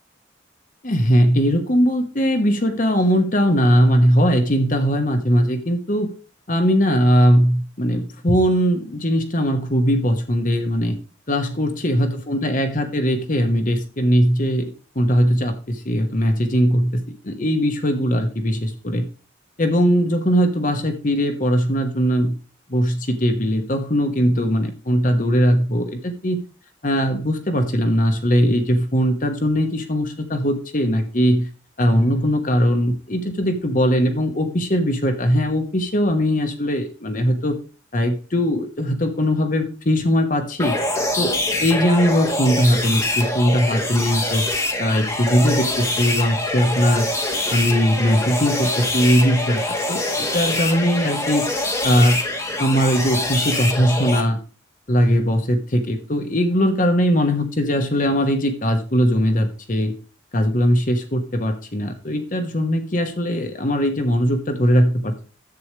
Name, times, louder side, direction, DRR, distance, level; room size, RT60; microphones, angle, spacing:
voice 1, 0.8-6.1 6.5-11.0 11.3-19.1 19.6-22.3 22.7-26.4 26.8-31.5 31.8-37.6 37.9-40.8 41.2-41.3 41.6-44.5 44.8-47.1 47.5-51.5 51.8-52.2 52.6-54.4 54.9-59.9 60.3-65.2, equal, 45° left, 5 dB, 1.1 m, -20 dB
sound 1, 40.6-54.2, left 2 dB, 15° left, 1.5 m, -24 dB
10.5 x 7.9 x 3.2 m, 0.34 s
head